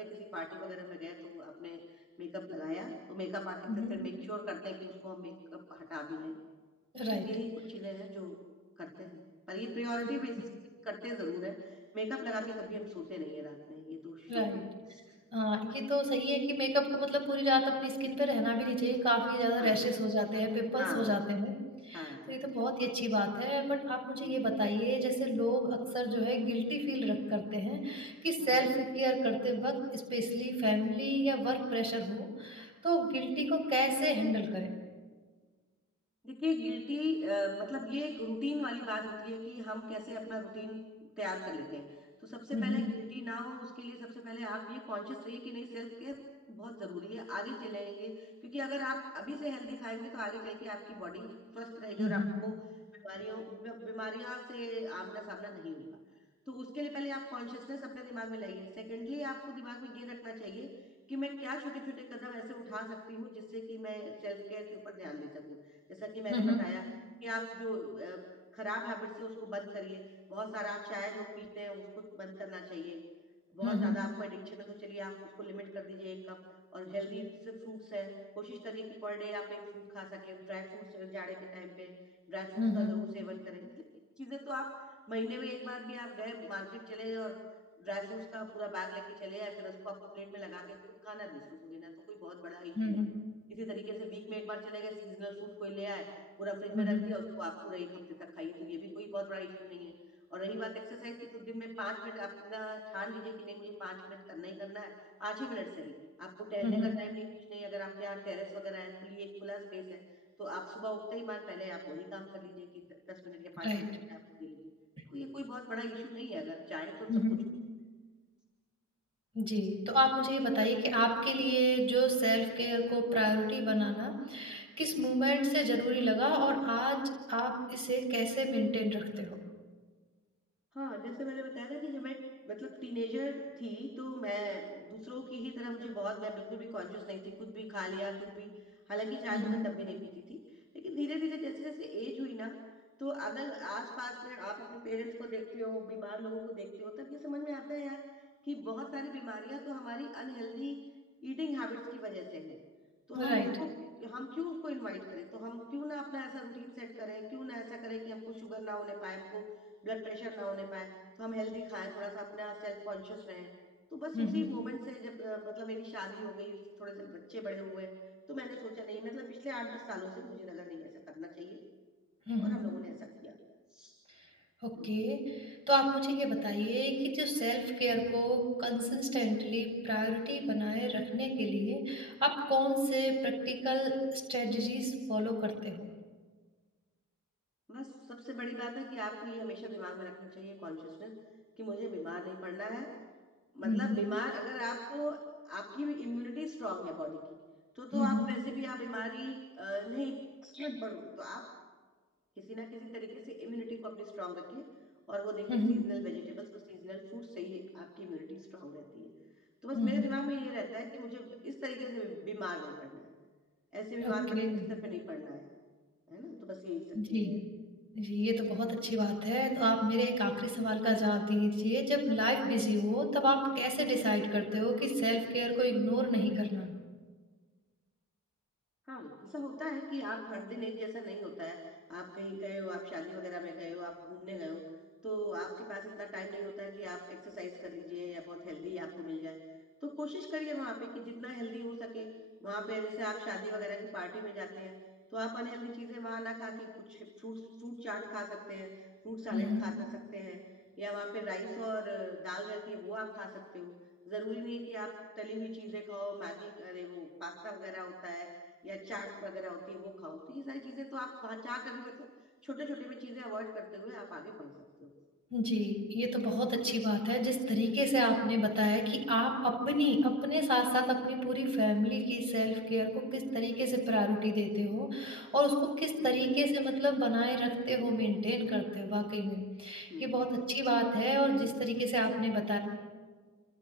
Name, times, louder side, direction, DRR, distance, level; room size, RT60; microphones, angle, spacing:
voice 1, 0.0-6.3 7.2-8.4 8.8-10.5 10.8-14.5 14.9-15.0 19.5-19.8 20.8-21.2 21.9-22.4 24.2-24.4 28.4-28.7 36.2-40.8 41.2-46.2 46.5-55.9 56.5-66.8 67.2-68.2 68.5-73.0 73.5-76.4 76.7-81.9 82.3-83.7 84.2-87.4 87.8-90.8 91.0-93.1 93.5-96.1 96.4-99.9 100.3-104.9 105.2-114.6 115.1-117.1 124.9-125.1 130.7-132.2 132.5-142.6 143.0-148.0 148.4-150.8 151.2-152.6 153.1-153.7 154.0-159.5 159.8-160.9 161.2-163.5 163.9-167.9 168.3-171.6 172.4-173.3 173.7-174.0 174.7-174.9 187.7-191.2 191.6-192.9 193.5-195.2 195.4-197.4 197.7-200.2 200.4-201.5 202.4-204.7 205.1-209.1 209.6-213.1 213.7-215.5 216.1-217.4 228.9-234.6 235.0-239.4 239.8-242.1 242.4-244.7 245.1-250.4 250.8-253.7 254.1-258.3 258.6-264.5 264.8-264.9 276.0-276.3 279.9-280.2 281.4-281.6, left 1 dB, 5° right, -3 dB, 3.9 m, -41 dB
voice 2, 6.9-7.2 10.0-10.1 14.3-14.6 15.3-21.5 21.9-34.7 42.5-42.9 52.0-52.3 66.3-66.6 73.6-74.0 82.6-82.9 92.8-93.1 96.7-97.0 106.6-106.9 113.6-113.8 117.1-117.4 119.3-127.0 127.3-129.4 139.3-139.6 153.1-153.5 164.1-164.5 172.3-172.6 174.6-185.8 193.6-194.0 197.9-198.3 205.5-205.8 209.7-210.1 214.0-214.7 216.9-217.3 217.9-226.7 249.3-249.7 265.3-282.6, equal, 25° right, 2 dB, 7.3 m, -31 dB
29.0 x 28.0 x 6.6 m, 1.4 s
head